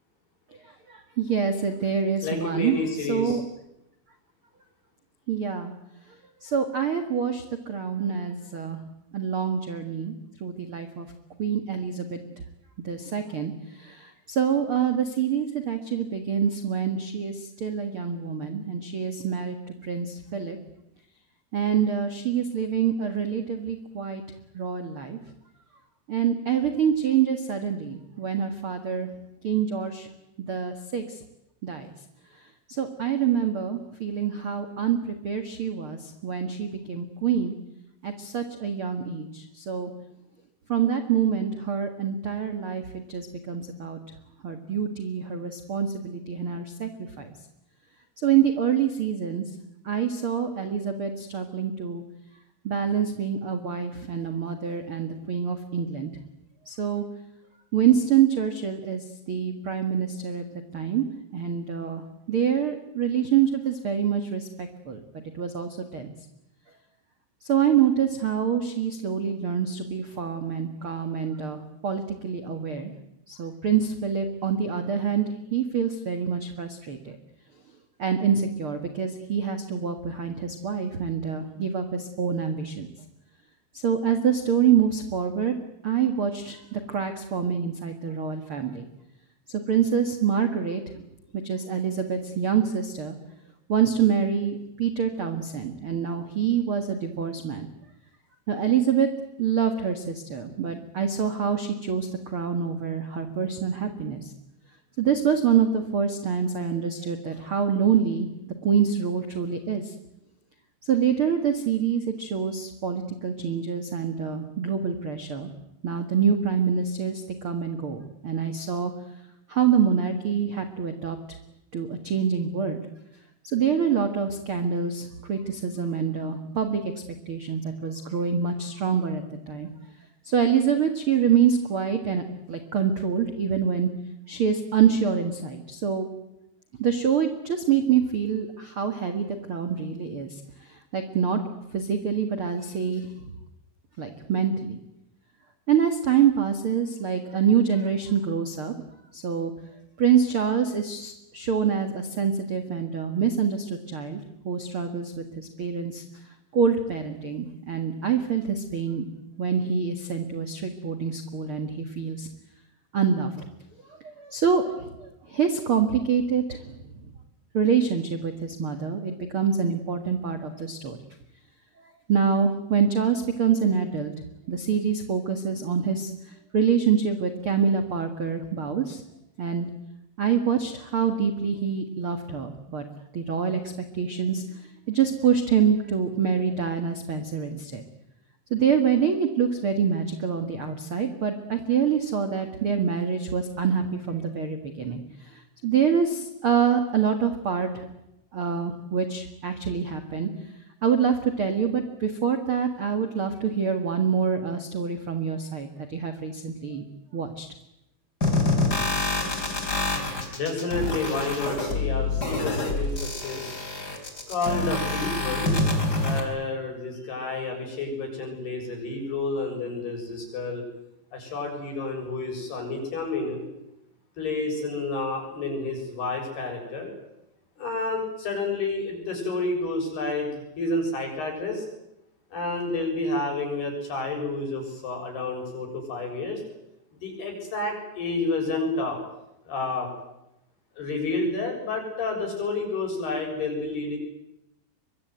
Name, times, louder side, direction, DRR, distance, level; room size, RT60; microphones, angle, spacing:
voice 1, 0.6-3.4 5.3-5.7 6.4-8.8 9.1-10.1 10.4-11.1 11.4-12.2 12.8-19.6 19.8-20.6 21.5-24.2 24.5-25.2 26.1-29.1 29.4-30.1 30.4-31.2 31.6-31.9 32.7-35.0 35.2-37.5 38.0-39.9 40.7-44.0 44.4-47.3 48.2-49.4 49.8-52.0 52.6-56.1 56.6-57.0 57.7-60.5 60.7-61.0 61.3-66.1 67.5-72.9 73.3-77.1 78.0-82.9 83.7-85.6 85.8-88.9 89.5-90.8 91.3-93.2 93.7-97.7 98.5-99.1 99.4-104.3 105.0-109.9 110.9-115.5 115.8-118.9 119.5-121.2 121.7-122.8 123.5-126.9 127.2-129.7 130.2-132.2 132.5-133.9 134.3-136.1 136.8-140.4 140.7-141.4 141.7-143.1 144.0-144.8 145.7-148.7 149.1-149.5 150.0-156.0 156.5-159.1 159.4-162.3 162.9-163.4 164.0-166.8 167.5-171.0 172.1-174.1 174.5-176.1 176.5-179.0 179.4-179.7 180.2-182.8 183.1-184.4 184.9-187.8 188.5-197.8 198.3-200.3 200.8-206.8 207.1-207.5, right 7 dB, 55° right, 7 dB, 1.4 m, -26 dB
voice 2, 2.2-3.4 210.3-213.6 214.3-215.5 216.0-220.6 221.1-223.4 224.2-226.9 227.6-231.7 232.3-236.4 237.0-239.0 239.5-239.9 240.8-244.0, left 3 dB, 60° left, 3 dB, 9.0 m, -30 dB
sound 1, 208.2-216.2, left 2 dB, 25° left, 4.0 m, -26 dB
24.5 x 23.0 x 9.4 m, 0.88 s
omnidirectional pair, 5.3 m